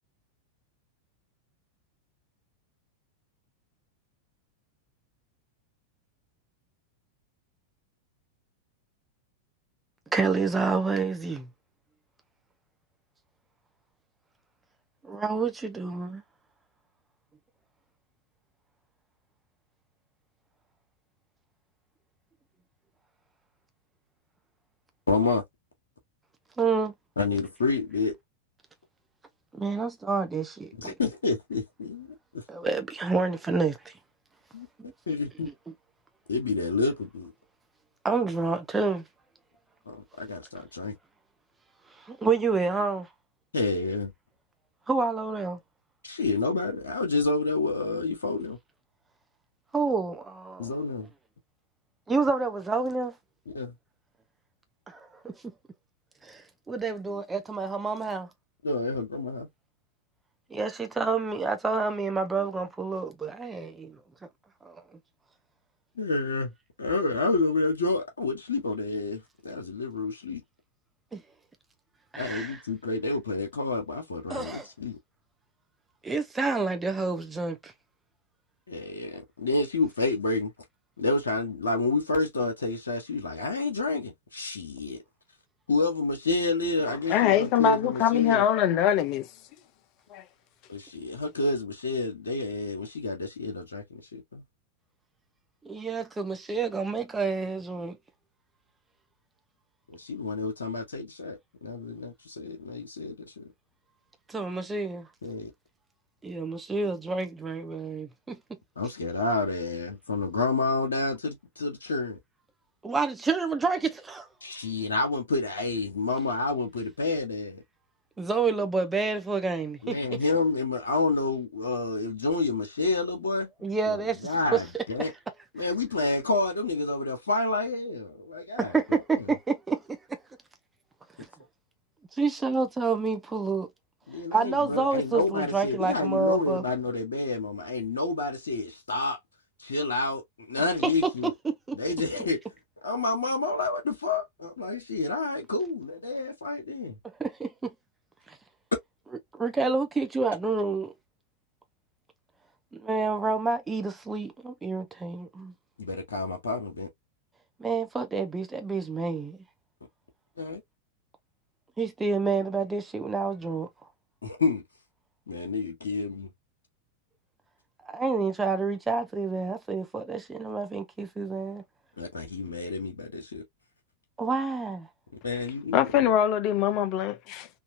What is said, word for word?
Kelly's always you. Ron, what you doing? Mama. Hmm. I need a free bit. Man, I started that shit. I better be horny for nothing. It be that liquor. I'm drunk too. Oh, I gotta start drinking. Where you at home? Yeah, yeah. Who all over there? Shit, nobody. I was just over there with uh, you folks. Who? Uh, Zonell. You was over there with Zonell? Yeah. What they were doing at her mama's house? No, at her grandma's house. Yeah, she told me. I told her me and my brother gonna pull up, but I ain't eating no time. Yeah, I, I was over there drunk. I went to sleep on that ass. That was a liberal sleep. I had these two play. They would play that card, but I fucked around and sleep. It sounded like the hoe was jumping. Yeah, yeah. Then she was fake breaking. They was trying to, like, when we first started taking shots, she was like, I ain't drinking. Shit. Whoever Michelle is, I guess. I hate somebody who come in here on anonymous. But shit, her cousin Michelle, they had, when she got that, she ended up drinking and shit. Yeah, because Michelle gonna make her ass drink. She the one that was talking about take the shot. Now that you said, now you said that shit. Tell me, Michelle. Yeah. Yeah, Michelle drink, drink, babe. I'm scared out there. From the grandma on down to, to the children. Why the children were drinking? Shit, I wouldn't put a, hey, mama, I wouldn't put a pad there. Zoe little boy bad for a game. Man, him and my, I don't know uh, if Junior Michelle little boy. Yeah, that's God, man. Man, we playing cards. Them niggas over there fighting like hell. Like, God. She sure told me pull up. Yeah, I know Zoe's sister was drinking like a motherfucker. I know they bad, mama. Ain't nobody said stop, chill out, none of this shit. They just, oh my mama, I'm like, what the fuck? I'm like, shit, all right, cool. Let that ass fight then. Ricardo, who kicked you out the room? Man, bro, my eater sleep. I'm irritated. You better call my partner, then. Man, fuck that bitch. That bitch mad. All right. He still mad about that shit when I was drunk. Man, nigga killed me. I ain't even try to reach out to his ass. I said, fuck that shit. I'm not finna kiss his ass. Like, like he mad at me about that shit. Why? Man, you I'm finna roll up this mama blunt.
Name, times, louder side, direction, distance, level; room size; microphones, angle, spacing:
voice 1, 10.1-11.5 15.0-16.2 26.6-26.9 29.5-30.9 32.5-33.9 38.0-39.0 41.9-43.1 44.9-45.6 49.7-50.7 52.1-53.1 54.9-55.3 56.2-58.3 60.5-64.0 64.6-64.8 71.1-71.2 72.1-72.6 74.3-74.7 76.0-77.7 95.6-98.0 104.3-105.1 106.2-108.4 112.8-114.3 118.2-120.0 123.6-125.1 128.6-130.0 132.1-133.7 134.3-136.6 140.8-141.8 147.2-147.7 148.3-148.4 149.4-150.9 152.7-155.5 157.6-159.4 161.8-163.7 167.8-171.6 174.2-174.9, right 4 dB, 15° right, 0.6 m, -28 dB
voice 2, 25.1-25.4 27.2-28.1 30.8-32.1 32.3-32.4 34.5-34.7 35.1-35.5 36.3-37.3 39.9-40.9 43.5-44.1 46.0-48.6 50.6-51.1 53.5-53.7 58.6-59.5 66.0-66.5 66.8-70.4 72.2-75.0 78.7-80.5 81.0-85.0 85.7-88.4 90.7-94.4 99.9-103.4 105.2-105.5 108.8-112.2 114.4-117.6 119.8-123.5 123.9-125.1 125.5-128.7 129.2-129.3 134.1-139.2 139.6-141.3 141.8-142.4 142.8-147.0 155.8-156.9 160.4-160.6 164.2-164.6 165.3-166.3 172.0-173.4 175.2-176.0, left 3 dB, 70° left, 1.1 m, -29 dB
voice 3, 87.1-89.3 90.1-90.2 175.7-177.5, left 10 dB, 40° left, 0.7 m, -23 dB
3.6 x 2.6 x 2.6 m
figure-of-eight pair, 90°, 0 cm